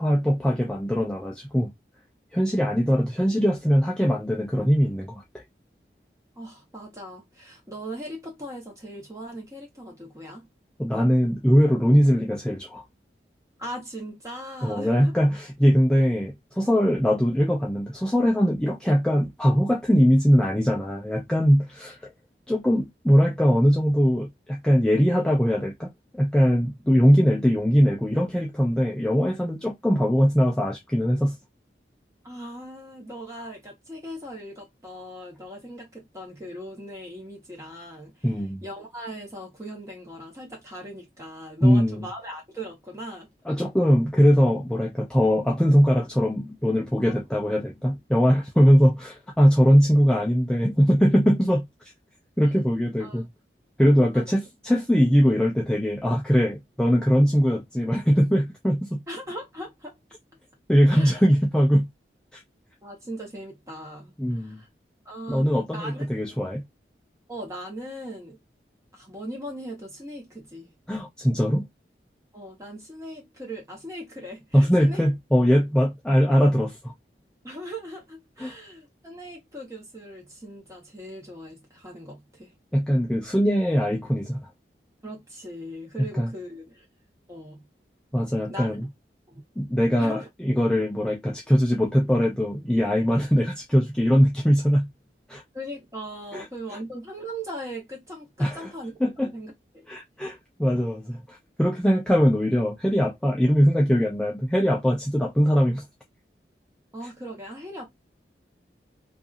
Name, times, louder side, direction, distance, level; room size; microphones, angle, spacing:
voice 1, 0.0-1.7 2.3-5.4 10.8-12.8 14.6-22.0 22.5-31.4 38.2-38.6 41.6-42.1 43.5-51.7 52.4-53.3 53.8-59.0 60.7-61.9 62.3-62.4 64.2-64.6 65.3-66.6 70.9-71.7 74.5-76.9 78.4-78.5 82.7-84.5 86.2-86.3 88.1-88.9 89.6-94.9 95.3-95.4 96.3-96.5 98.4-98.7 99.0-99.3 99.9-105.8, equal, 5° left, 0.3 m, -21 dB
voice 2, 6.4-10.5 13.6-15.1 32.2-38.2 38.6-43.3 52.4-52.6 53.0-53.2 54.1-54.2 59.1-59.9 60.9-61.2 62.8-64.7 65.0-66.3 67.3-68.4 68.9-70.7 72.3-75.0 77.4-82.5 85.0-86.8 87.3-87.6 88.5-88.8 89.3-89.4 90.0-90.3 95.5-98.9 99.2-99.9 106.9-107.9, equal, 15° right, 1.0 m, -39 dB
2.6 x 2.4 x 2.4 m
head